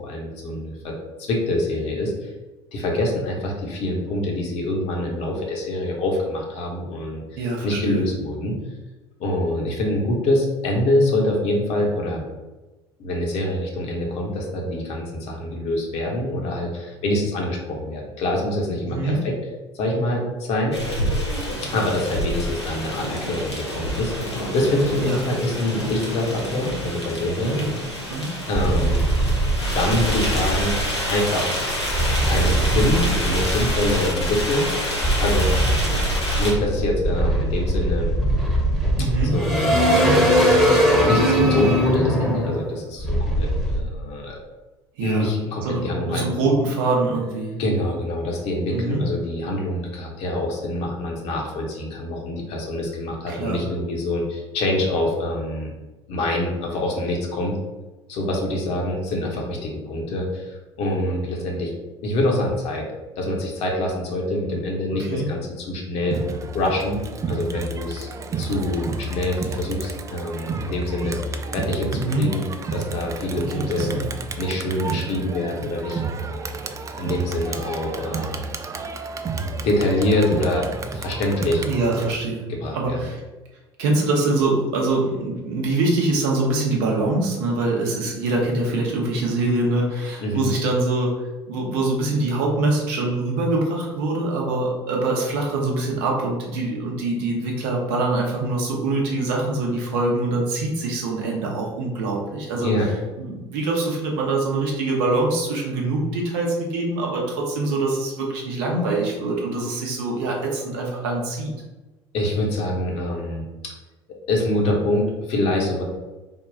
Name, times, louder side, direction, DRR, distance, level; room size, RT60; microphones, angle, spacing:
voice 1, 0.0-2.3 2.7-7.2 7.6-8.6 9.2-12.3 13.0-19.3 19.8-20.7 21.7-27.6 28.5-29.0 29.7-30.8 31.1-31.5 32.3-34.7 35.2-35.6 36.4-38.1 39.2-40.3 41.0-44.4 45.0-46.3 47.6-55.7 56.1-57.6 58.1-61.7 62.0-62.8 63.2-66.2 66.5-67.0 67.3-68.1 68.4-71.2 71.5-73.9 74.4-76.0 77.0-78.5 79.6-81.7 82.5-83.0 90.2-90.5 102.6-102.9 112.1-113.7 114.3-115.8, left 1 dB, 50° left, -1 dB, 1.0 m, -25 dB
voice 2, 7.4-8.0 18.8-19.2 25.0-25.2 27.5-27.7 28.0-28.3 28.6-28.8 39.0-39.4 45.0-45.3 45.6-47.5 48.7-49.0 53.3-53.6 65.0-65.3 71.9-72.3 73.5-74.0 81.6-82.5 82.7-83.2 83.8-102.7 103.2-111.5, right 2 dB, 65° right, -1 dB, 0.9 m, -24 dB
sound 1, 20.7-36.5, equal, 85° left, 0.7 m, -27 dB
sound 2, 28.5-30.8 31.9-34.5 35.0-43.8, right 1 dB, ahead, 1.0 m, -21 dB
Crowd, 66.1-82.1, right 4 dB, 25° right, 0.3 m, -31 dB
3.7 x 2.3 x 3.9 m, 1.1 s
figure-of-eight pair, 60°, 14 cm